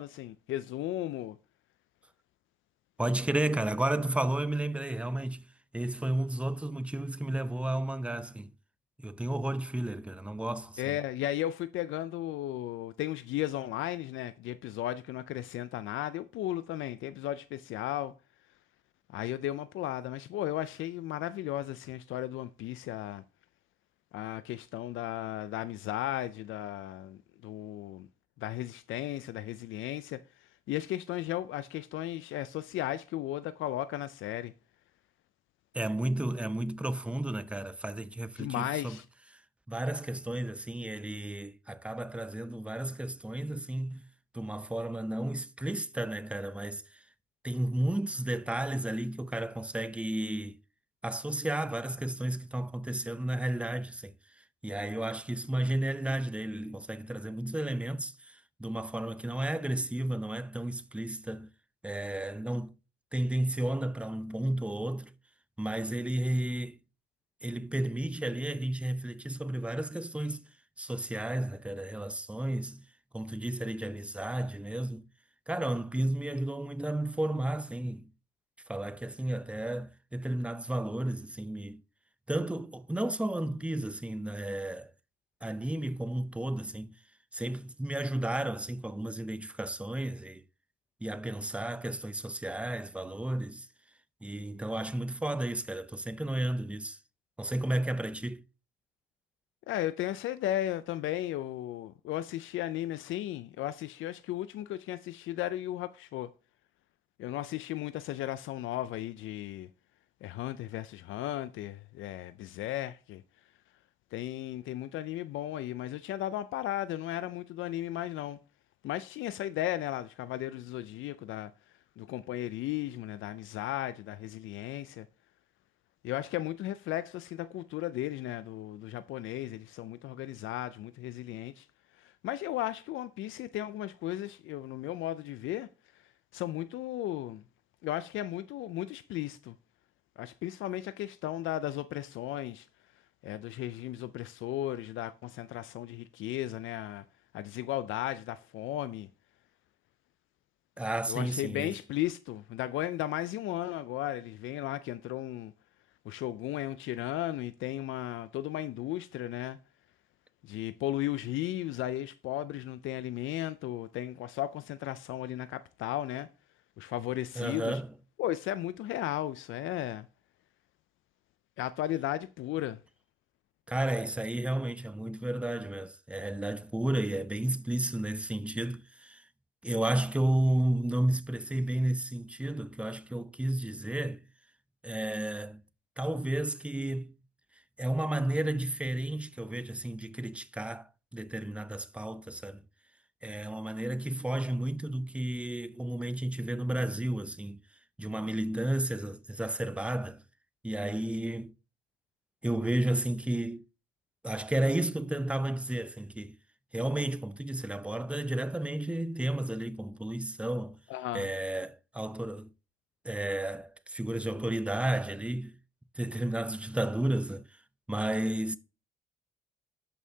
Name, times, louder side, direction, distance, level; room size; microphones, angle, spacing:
voice 1, 0.0-1.4 10.8-18.1 19.1-23.2 24.1-28.1 28.4-34.5 38.4-39.1 99.7-106.3 107.2-109.7 110.2-113.2 114.1-118.4 118.8-121.5 122.0-125.1 126.0-131.7 132.0-135.7 136.3-137.4 137.8-139.5 140.2-142.7 143.2-147.0 147.3-149.1 151.1-155.5 156.1-159.6 160.4-166.3 166.8-167.8 168.2-170.1 171.6-172.8 210.9-211.3, left 13 dB, 80° left, 0.4 m, -35 dB
voice 2, 3.0-5.5 5.7-8.5 9.0-11.0 35.7-39.0 39.7-44.0 44.3-46.8 47.4-50.6 51.0-54.1 54.6-61.5 61.8-62.7 63.1-65.1 65.6-66.8 67.4-70.5 70.8-72.8 73.1-75.1 75.5-78.1 78.7-81.8 82.3-84.9 85.4-86.9 87.3-90.4 91.0-93.7 94.2-97.0 97.4-98.4 150.8-151.7 167.4-168.0 173.7-179.2 179.6-184.2 184.8-185.6 186.0-187.2 187.8-192.6 193.2-197.6 198.0-200.2 200.6-201.5 202.4-203.6 204.2-206.4 206.7-210.8 211.1-212.5 213.0-215.5 216.0-217.5 217.9-218.6, right 1 dB, 5° right, 0.5 m, -32 dB
12.5 x 5.5 x 2.7 m
cardioid pair, 90°, 20 cm